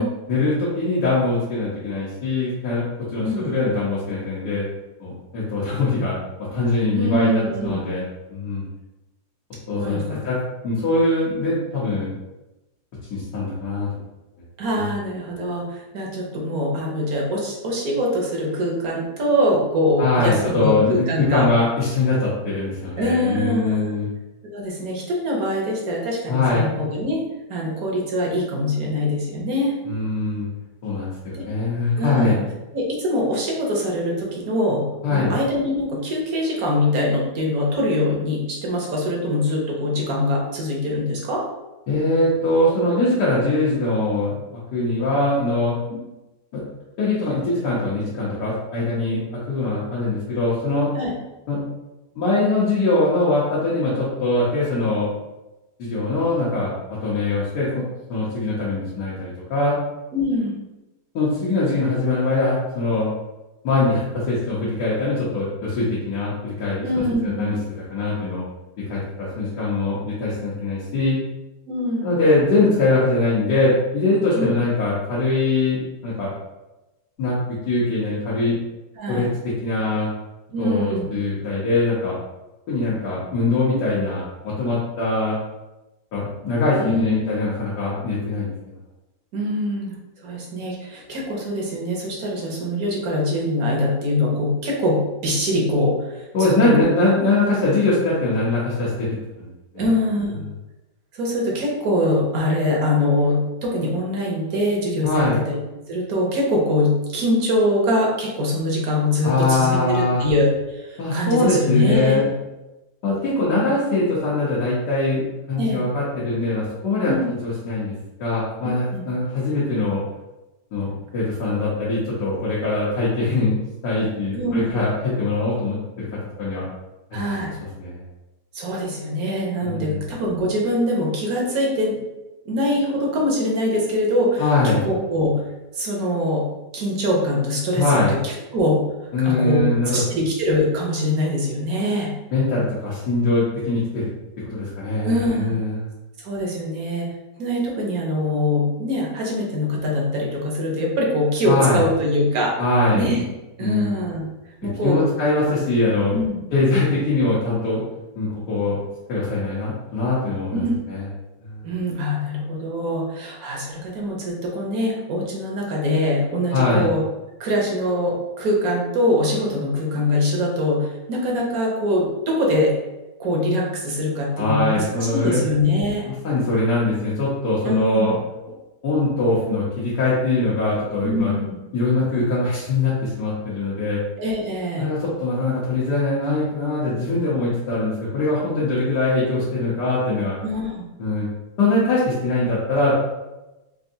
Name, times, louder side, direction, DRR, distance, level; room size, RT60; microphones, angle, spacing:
voice 1, 0.0-2.9 3.1-4.6 5.0-6.2 6.5-8.0 8.3-8.6 9.7-10.4 10.6-12.2 13.1-14.0 14.7-14.8 20.0-24.1 26.3-26.7 29.9-30.5 30.8-32.4 35.0-35.3 41.9-44.4 44.7-45.8 46.5-46.6 47.0-50.9 51.5-51.6 52.1-55.1 55.8-57.8 58.1-59.8 61.1-63.1 63.6-67.6 67.9-68.4 68.9-71.2 72.0-76.3 77.2-78.6 79.1-80.1 80.6-82.2 82.7-85.4 86.1-88.5 96.3-99.5 99.7-99.9 105.0-105.4 109.2-110.2 111.0-112.3 113.0-115.2 115.5-117.1 117.4-117.9 118.2-120.0 120.7-123.6 123.8-126.7 127.1-127.2 127.8-128.0 129.6-130.0 134.4-134.8 137.7-138.1 139.1-140.0 142.3-144.1 144.5-145.8 151.5-151.8 152.6-153.0 153.6-153.9 154.8-156.2 156.5-157.8 158.2-158.8 159.1-160.6 160.9-161.1 161.4-161.6 166.5-166.9 174.4-175.4 176.0-178.1 178.8-181.4 181.7-184.0 184.8-190.4 191.0-191.3 191.6-192.9, left 2 dB, 80° left, -8 dB, 1.5 m, -22 dB
voice 2, 3.2-3.5 6.9-7.8 9.7-10.2 14.6-21.5 23.0-23.9 24.4-27.2 27.5-29.8 31.4-31.5 32.0-32.4 32.7-41.4 45.9-46.0 51.0-51.1 60.1-60.5 66.8-67.5 71.7-72.1 74.3-74.5 79.0-79.3 80.5-81.1 86.8-87.2 89.3-89.9 90.2-96.9 99.7-100.4 101.1-105.6 105.9-112.2 115.6-115.8 117.0-117.3 118.6-119.1 124.3-124.7 127.1-127.5 128.5-132.0 132.5-135.4 135.7-136.5 136.7-138.8 139.2-142.1 145.0-145.6 146.2-147.1 147.4-152.5 152.9-153.2 153.6-154.3 154.6-155.0 156.1-156.4 160.5-160.8 161.6-167.0 167.4-172.7 173.2-176.1 177.6-178.2 181.0-181.5 184.2-184.9 190.4-190.8, left 1 dB, 65° right, -2 dB, 1.2 m, -23 dB
4.3 x 2.5 x 2.7 m, 1.0 s
omnidirectional pair, 1.8 m